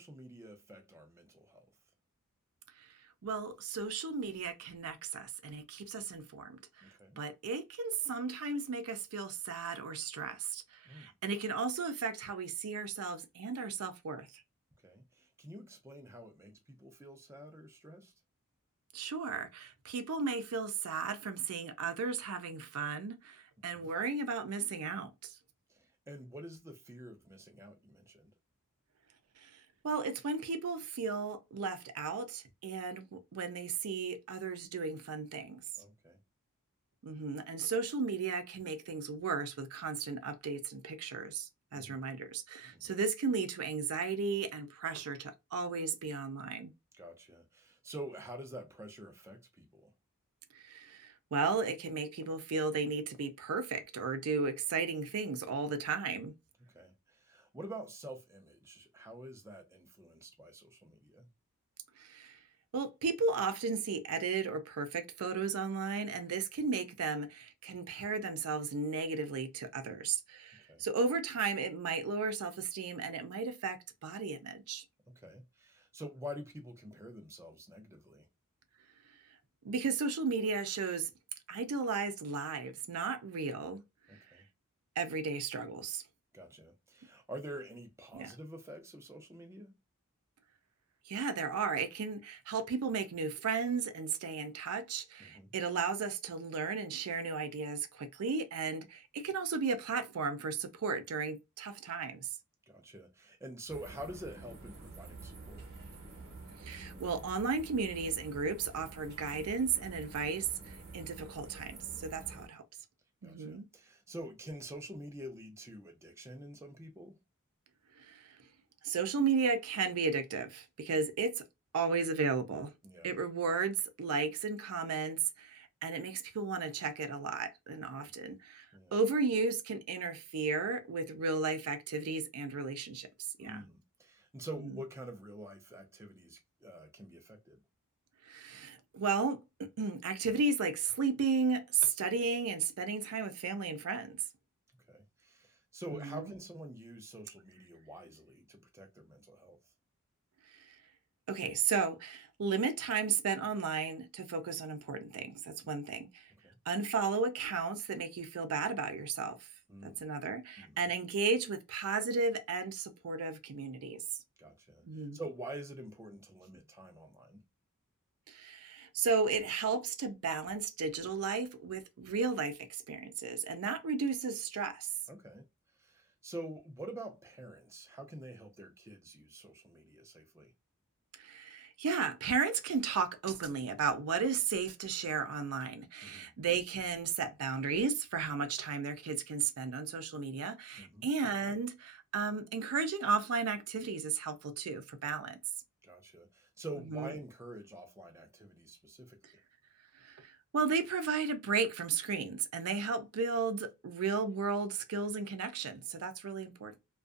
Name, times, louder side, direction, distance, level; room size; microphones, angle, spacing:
voice 1, 0.0-1.7 6.8-7.2 10.9-11.1 14.8-18.1 23.6-23.9 25.7-28.3 35.8-36.2 41.7-42.0 42.7-43.0 47.0-49.9 56.6-61.3 70.5-70.8 75.1-78.3 84.1-84.5 86.3-89.7 95.2-95.5 102.7-105.7 113.2-117.2 122.8-123.2 128.0-128.1 128.7-129.0 133.4-137.6 144.9-149.6 155.6-155.7 156.4-156.6 159.7-160.0 160.6-160.9 164.4-167.4 175.1-175.5 175.8-180.5 186.0-186.3 190.8-191.1 195.8-199.2, right 1 dB, 10° right, 0.4 m, -48 dB
voice 2, 3.2-6.9 7.2-14.3 18.9-25.3 29.4-29.5 29.8-35.6 37.0-46.7 50.5-56.3 62.0-62.4 62.7-74.8 79.6-81.1 81.5-83.8 85.0-86.0 88.1-88.3 91.1-102.3 106.6-112.6 113.2-113.6 118.0-118.4 118.8-121.4 121.7-122.7 123.0-128.7 128.9-133.1 133.4-133.6 138.2-144.2 146.0-146.3 151.3-156.3 156.7-159.4 159.8-164.0 164.9-165.2 168.3-174.9 181.2-195.4 196.9-197.1 200.0-206.8, right 5 dB, 80° right, 0.5 m, -34 dB
sound 1, 103.7-112.5, right 3 dB, 50° right, 0.9 m, -49 dB
2.5 x 2.3 x 2.3 m
head